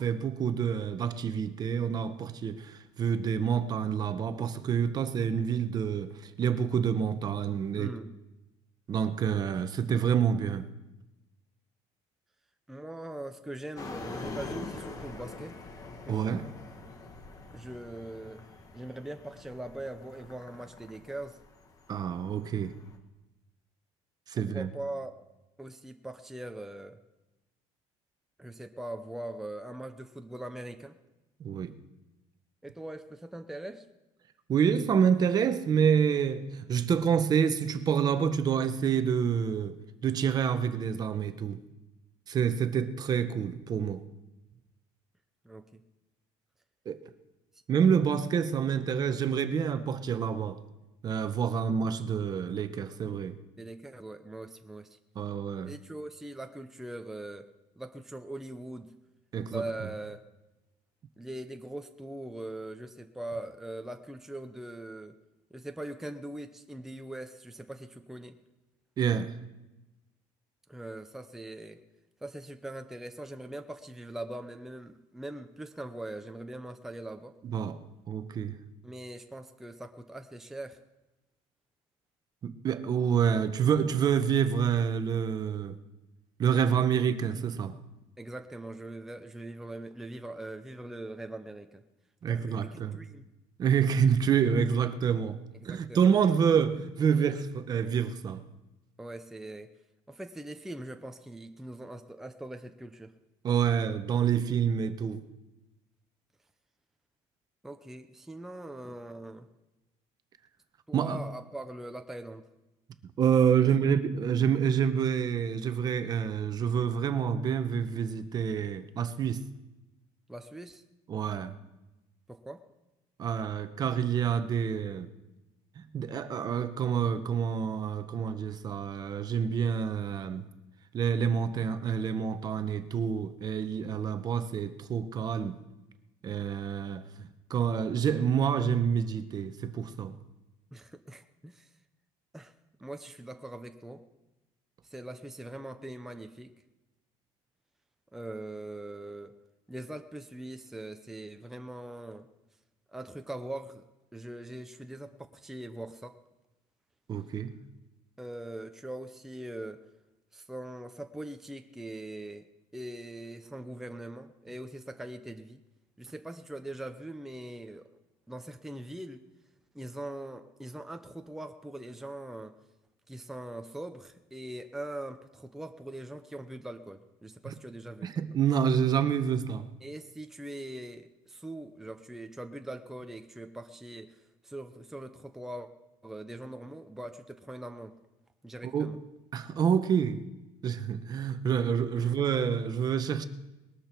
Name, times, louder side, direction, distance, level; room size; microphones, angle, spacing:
voice 1, 0.0-7.9 8.9-10.7 16.1-16.5 21.9-22.8 24.3-24.7 31.4-31.8 34.5-39.8 40.0-41.6 42.3-44.1 46.9-47.0 47.7-50.6 51.0-53.4 55.1-55.7 59.3-59.6 69.0-69.4 77.5-77.8 78.1-78.6 82.4-85.8 86.4-87.8 92.2-93.0 93.6-95.4 95.6-98.4 103.4-105.2 110.9-111.2 113.2-119.4 121.1-121.6 123.2-125.1 125.8-130.5 130.9-135.6 136.2-140.2 157.1-157.5 178.0-179.7 188.7-189.0 189.3-190.3 190.6-193.3, right 7 dB, 35° right, 0.8 m, -28 dB
voice 2, 7.8-8.1 12.7-15.6 16.1-16.3 17.5-18.4 18.7-21.4 24.3-25.1 25.6-27.0 28.4-31.0 32.6-33.8 45.4-45.8 53.6-55.0 55.6-57.5 57.8-58.9 59.5-60.2 61.2-65.2 65.5-68.4 70.7-71.8 72.2-77.3 78.8-80.8 88.2-91.8 92.3-93.3 95.7-96.1 99.0-99.7 100.1-103.1 107.6-109.5 110.9-112.5 120.3-120.8 122.3-122.6 140.7-141.7 142.3-142.5 142.8-144.0 144.8-146.5 148.1-149.4 149.7-152.3 152.9-156.2 158.2-159.8 160.3-162.5 162.7-165.6 166.0-167.9 168.3-169.2 169.7-172.6 173.1-178.1 179.8-185.7 186.0-188.0 188.4-189.0 192.0-192.1, right 1 dB, 5° right, 0.6 m, -41 dB
sound 1, 13.8-23.0, left 3 dB, 30° left, 1.5 m, -45 dB
20.0 x 12.5 x 4.5 m
cardioid pair, 150°, 12 cm